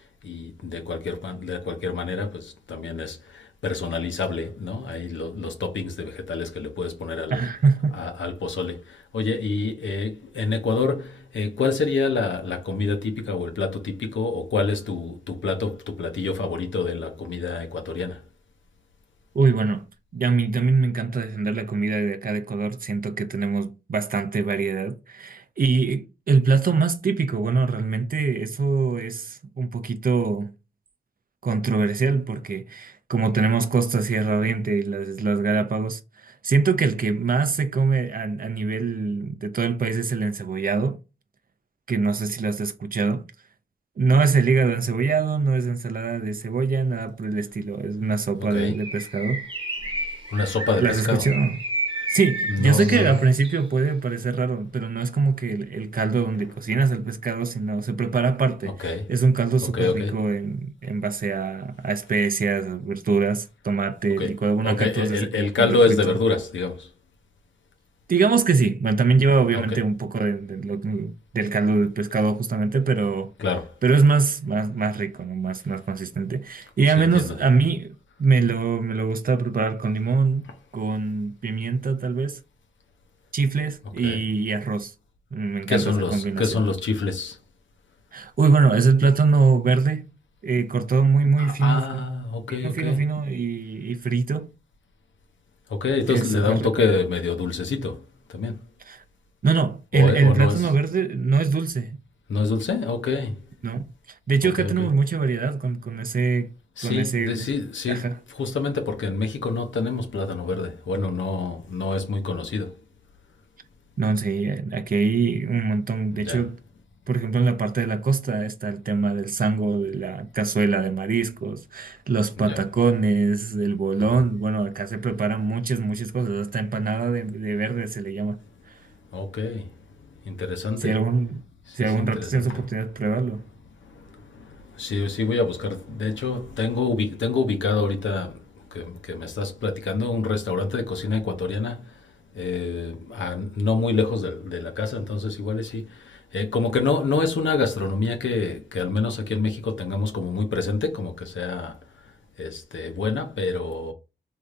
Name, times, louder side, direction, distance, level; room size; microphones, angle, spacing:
voice 1, 0.0-7.4 7.9-18.2 48.4-48.7 50.3-51.3 52.0-52.2 52.5-53.2 58.8-59.1 59.7-60.1 64.2-64.3 64.6-66.9 69.5-69.8 73.4-73.7 77.0-77.3 84.0-84.3 85.7-87.4 91.4-93.1 95.7-98.6 99.9-100.7 102.3-103.5 104.4-104.9 106.8-112.8 116.1-116.5 122.4-122.6 124.0-124.2 129.1-129.7 130.2-131.0 131.7-132.6 133.8-151.8 152.4-153.9, left 4 dB, 75° left, 0.7 m, -27 dB
voice 2, 7.3-8.0 19.3-19.8 20.1-30.5 31.4-41.0 41.9-43.3 44.0-49.5 50.8-51.6 52.1-66.0 68.1-73.3 73.8-80.5 80.7-82.4 83.3-84.9 85.3-86.6 88.1-90.1 90.4-92.0 92.5-94.5 96.1-96.7 98.9-99.0 99.4-102.0 103.6-103.8 104.3-106.5 106.8-107.5 107.9-108.1 114.0-116.6 117.1-128.4 130.8-131.5 131.7-133.4, right 4 dB, 50° right, 0.6 m, -23 dB
Bird, 48.7-53.7, right 2 dB, 25° right, 1.1 m, -31 dB
3.3 x 2.7 x 2.4 m
cardioid pair, 40°, 19 cm